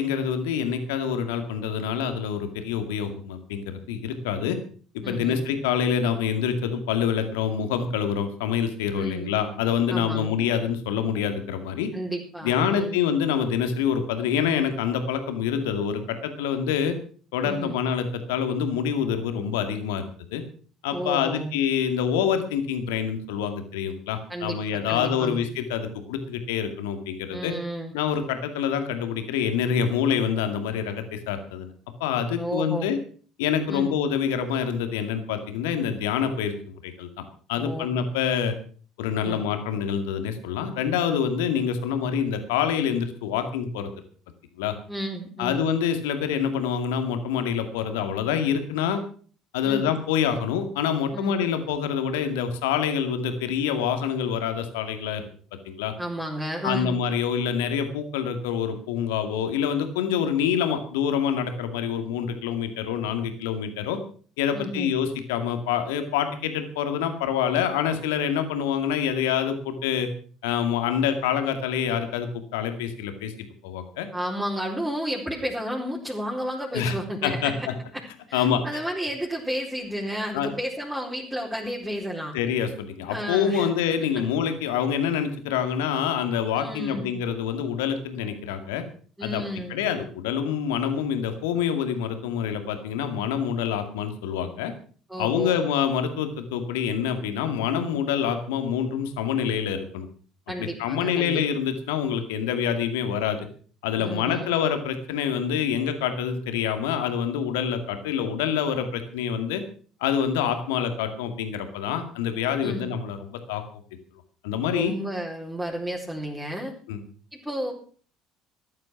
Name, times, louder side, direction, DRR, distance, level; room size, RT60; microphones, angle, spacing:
voice 1, 0.0-4.6 4.9-11.9 12.4-16.9 17.3-20.4 20.8-27.5 27.9-31.7 32.0-33.0 33.4-37.1 37.5-38.5 39.0-43.9 44.6-44.7 45.4-49.0 49.5-55.3 55.7-55.9 56.6-64.0 64.4-70.1 70.4-73.3 73.6-74.1 76.7-76.9 77.2-77.7 78.3-78.6 80.3-80.5 82.3-88.8 89.2-89.4 89.7-94.7 95.2-100.1 100.6-103.5 103.8-109.6 110.0-113.8 114.4-114.9 116.9-117.0, left 8 dB, 70° left, 8 dB, 2.1 m, -26 dB
voice 2, 5.0-5.4 8.9-9.3 9.9-10.3 11.9-13.0 17.4-17.8 20.9-21.5 24.3-25.4 27.3-27.9 32.4-32.9 33.7-33.9 37.6-37.9 39.2-39.4 44.9-45.6 49.6-49.8 51.1-51.3 56.0-57.0 64.5-64.9 74.1-77.7 77.9-78.0 78.3-82.3 83.1-83.7 84.1-84.2 86.5-87.2 89.2-89.8 95.1-95.7 100.5-101.4 104.0-104.5 112.6-112.9 114.7-116.8 117.3-117.7, equal, 5° right, -4 dB, 4.4 m, -32 dB
15.0 x 11.0 x 6.0 m, 0.44 s
figure-of-eight pair, 60°, 0 cm